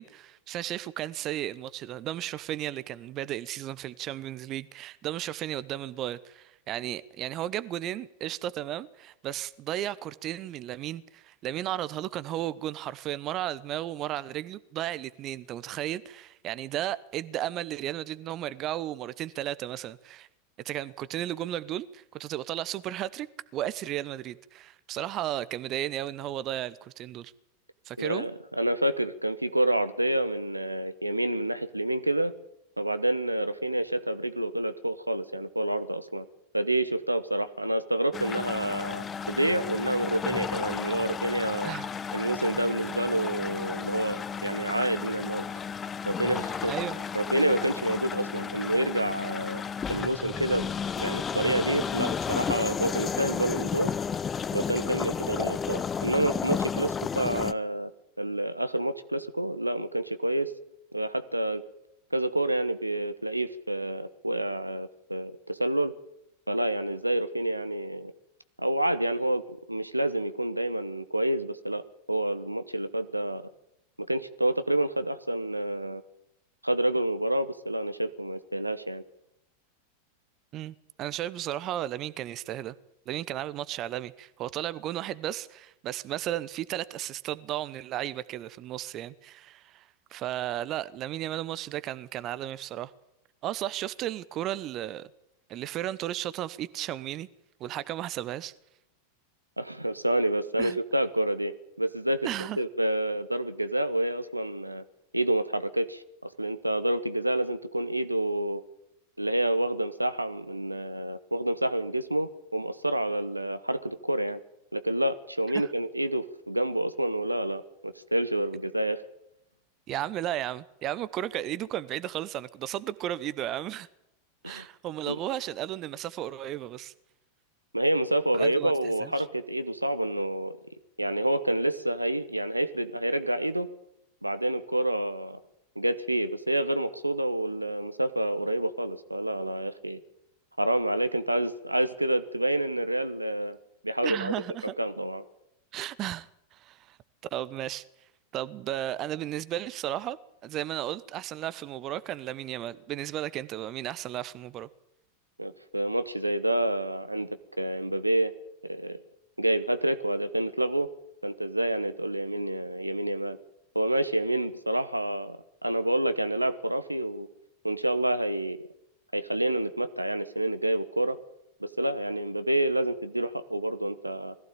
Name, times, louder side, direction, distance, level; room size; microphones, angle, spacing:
voice 1, 0.0-20.3 20.6-23.3 23.5-27.3 27.8-28.3 41.6-41.9 46.7-47.0 80.5-82.8 83.1-92.9 93.4-95.1 95.5-97.3 97.6-98.5 100.6-100.8 102.2-102.6 115.5-115.7 119.9-123.9 124.4-126.9 128.3-128.7 129.0-129.1 144.0-144.7 145.7-147.0 147.3-147.8 148.3-150.2 150.4-154.7, right 13 dB, 35° right, 0.8 m, -34 dB
voice 2, 28.0-32.3 32.8-36.2 36.5-41.7 42.1-45.4 46.1-46.7 47.1-49.6 49.9-50.7 51.0-53.9 54.5-57.9 58.2-60.5 60.9-61.6 62.1-65.9 66.5-68.1 68.6-69.4 69.7-73.5 74.0-76.0 76.6-79.0 99.6-102.3 102.6-104.8 105.1-106.0 106.4-108.6 109.2-114.4 114.7-119.0 124.4-124.7 125.1-125.2 127.7-130.6 131.0-133.7 134.2-135.4 135.7-140.0 140.6-143.6 143.8-144.3 144.6-145.2 155.4-158.3 158.6-159.0 159.4-160.9 161.2-163.4 163.7-167.3 167.6-168.6 169.1-171.2 171.6-174.3, right 1 dB, 85° right, 1.0 m, -28 dB
sound 1, 38.1-57.5, left 6 dB, 20° left, 0.7 m, -33 dB
20.5 x 15.0 x 8.9 m
figure-of-eight pair, 90°, 0 cm